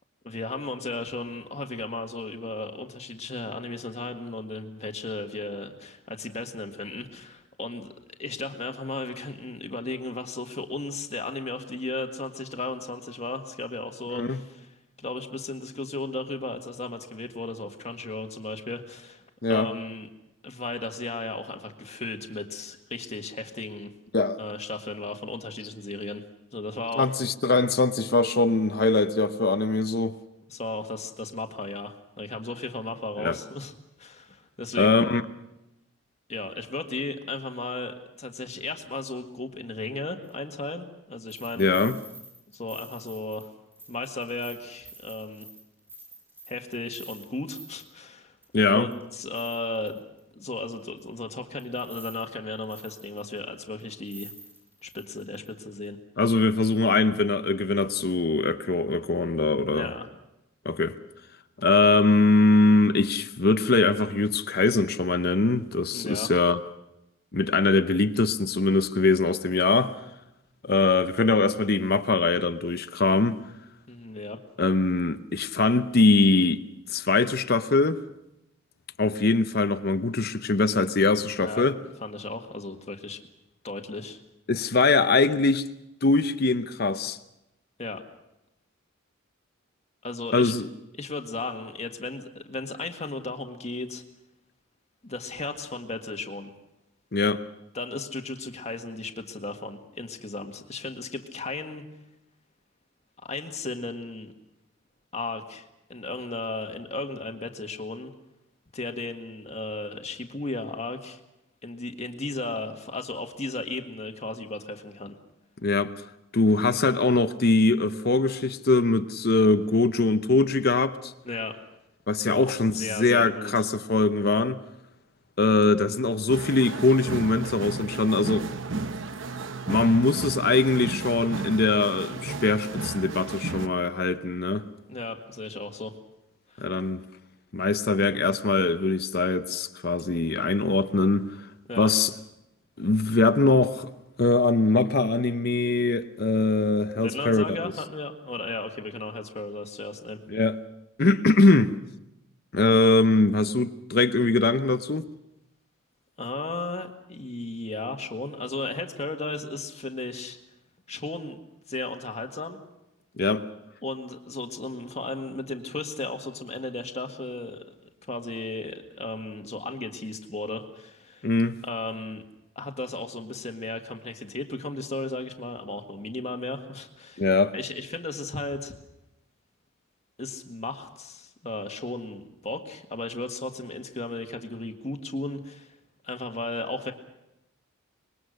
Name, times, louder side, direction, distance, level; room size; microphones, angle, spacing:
voice 1, 0.2-7.9 8.2-20.1 20.4-23.9 24.4-26.2 26.5-27.1 30.5-35.1 36.3-41.7 42.5-43.5 43.9-45.5 46.5-48.4 48.7-50.0 50.3-54.3 54.8-56.0 59.7-60.1 65.9-66.3 73.9-74.4 81.4-81.6 82.0-83.2 83.6-84.2 87.8-88.0 90.0-90.5 91.0-94.0 95.0-96.5 97.7-101.8 103.2-104.3 105.1-108.1 108.7-111.2 111.6-115.2 121.3-121.6 122.3-123.6 134.9-135.9 136.5-136.7 138.1-138.3 141.7-141.9 146.9-150.2 156.2-160.4 160.9-161.4 161.7-162.6 163.8-167.7 168.1-171.3 171.6-172.2 172.6-177.3 177.5-178.8 180.2-185.8 186.0-186.9, left 2 dB, 30° left, 1.7 m, -35 dB
voice 2, 27.0-30.2 33.2-33.4 34.8-35.2 41.6-42.0 48.5-48.9 56.2-59.9 60.6-60.9 61.6-66.6 67.3-70.0 70.6-73.4 74.6-76.6 76.9-78.0 79.0-81.8 84.5-85.7 86.0-87.2 90.3-90.7 97.1-97.4 115.6-115.9 116.3-121.1 122.1-124.6 125.4-128.5 129.7-134.6 136.6-137.0 137.5-141.3 141.8-142.1 142.8-143.9 144.2-147.4 150.3-150.6 151.0-151.7 152.5-155.0 163.2-163.5 171.2-171.6 177.2-177.5, left 3 dB, 50° left, 0.8 m, -22 dB
sound 1, 40.2-40.3 41.3-47.9 48.4-48.5 48.9-50.2 51.0-51.1 51.6-52.2 52.5-53.4 53.8-53.9 54.1-55.5 55.8-55.9, right 1 dB, 10° right, 4.0 m, -47 dB
sound 2, 126.3-133.7, right 3 dB, 70° right, 1.0 m, -34 dB
25.0 x 21.0 x 6.5 m
head